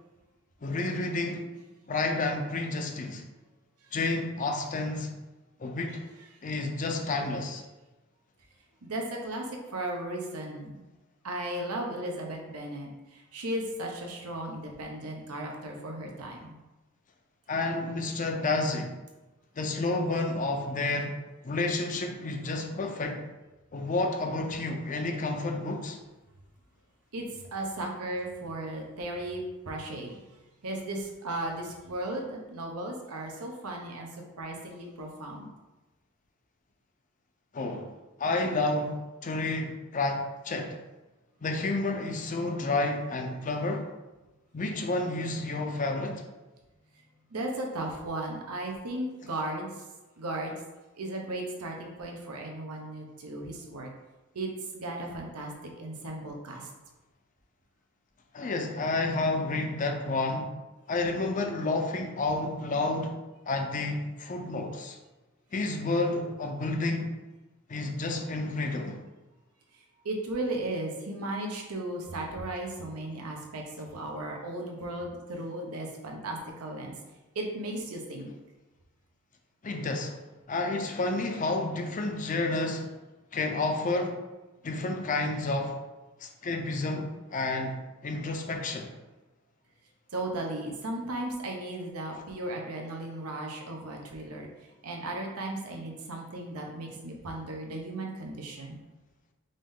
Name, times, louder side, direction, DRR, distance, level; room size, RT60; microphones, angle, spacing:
voice 1, 0.6-1.5 1.9-3.2 3.9-5.2 5.6-6.0 6.4-7.6 17.5-18.9 19.6-21.1 21.4-23.3 23.7-26.0 37.5-37.9 38.2-40.8 41.4-43.9 44.5-46.2 58.3-60.5 60.9-63.1 63.5-65.0 65.5-67.1 67.7-69.0 79.6-80.2 80.5-82.9 83.3-84.2 84.6-85.8 86.2-87.8 88.0-88.9, left 2 dB, 35° left, 4 dB, 0.5 m, -30 dB
voice 2, 8.8-10.8 11.2-16.6 27.1-30.2 30.6-34.1 34.4-35.5 47.3-49.8 50.2-50.6 51.0-53.9 54.3-55.5 55.8-56.7 70.0-76.9 77.3-78.3 90.1-94.5 94.8-98.8, right 1 dB, 90° right, 1 dB, 0.9 m, -36 dB
5.1 x 2.7 x 3.7 m, 1.1 s
head